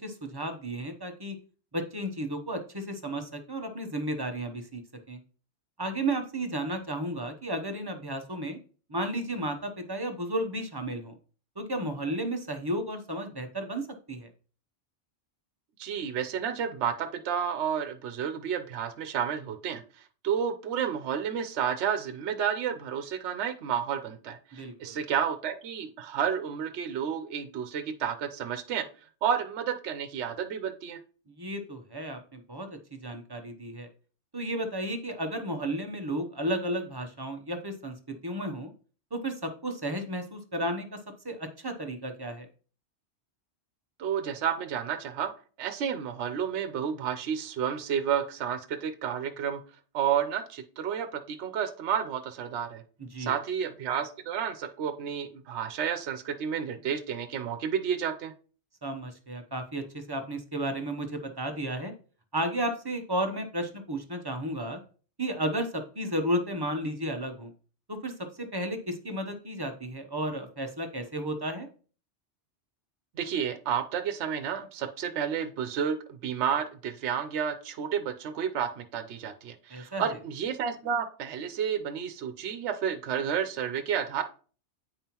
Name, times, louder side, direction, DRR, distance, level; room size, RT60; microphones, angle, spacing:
voice 1, 0.0-1.4 1.7-4.8 5.1-5.2 5.8-8.6 8.9-11.1 11.6-14.3 24.5-25.0 31.3-33.9 34.3-38.7 39.1-41.0 41.2-42.5 53.0-53.3 58.8-61.9 62.3-64.8 65.2-67.5 67.9-71.7 79.7-80.0, right 1 dB, 25° right, 6 dB, 0.7 m, -33 dB
voice 2, 15.8-19.8 20.2-28.9 29.2-31.0 44.0-45.3 45.6-49.6 49.9-52.8 53.2-58.3 73.1-84.2, right 8 dB, 75° right, 9 dB, 1.0 m, -31 dB
8.9 x 5.4 x 2.9 m, 0.40 s
omnidirectional pair, 1.2 m